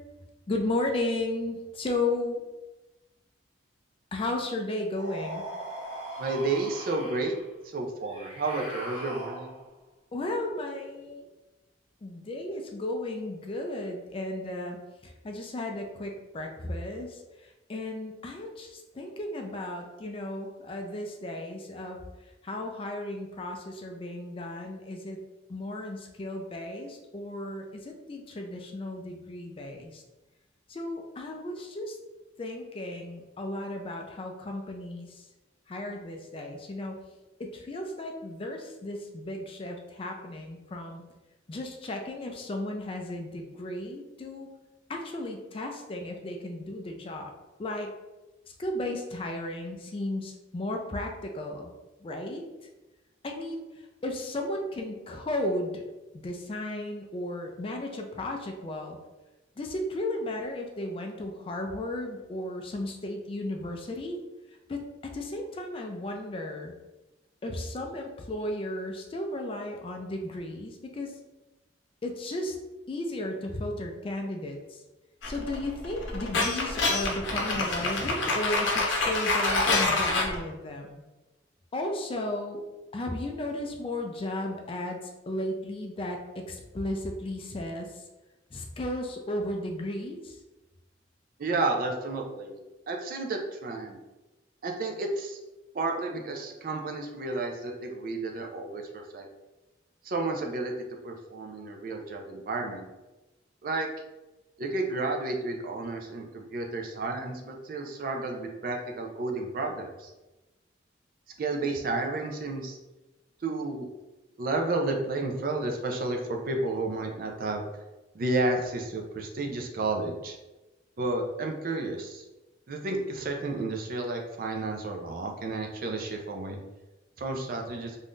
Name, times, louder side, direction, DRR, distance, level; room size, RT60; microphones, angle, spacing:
voice 1, 0.5-2.4 4.1-5.5 10.1-11.3 12.0-14.8 15.0-22.0 22.4-25.2 25.5-30.0 30.7-32.0 32.4-35.2 35.7-37.0 37.4-41.0 41.5-44.5 44.9-47.3 47.6-47.9 48.6-51.7 52.0-52.4 53.2-53.6 54.0-55.8 56.1-59.0 59.6-64.2 64.7-64.8 65.1-66.7 67.4-71.1 72.0-72.6 72.9-74.8 75.2-81.0 81.7-82.6 82.9-88.0 88.5-90.4, left 1 dB, 30° left, 2 dB, 0.4 m, -34 dB
sound 1, 5.0-7.4 8.1-9.7, right 1 dB, 30° right, 0.7 m, -40 dB
voice 2, 6.2-7.4 7.6-9.5 91.4-92.6 92.9-94.0 94.6-95.4 95.7-99.3 100.0-100.7 101.0-102.9 103.6-103.9 104.6-110.1 111.4-112.8 113.4-113.9 114.4-117.7 118.1-120.4 121.0-122.3 122.7-126.6 127.2-128.0, right 2 dB, 50° right, 2 dB, 0.4 m, -31 dB
sound 2, 75.2-80.4, left 3 dB, 80° left, 0.7 m, -27 dB
2.6 x 2.4 x 3.5 m, 1.1 s
head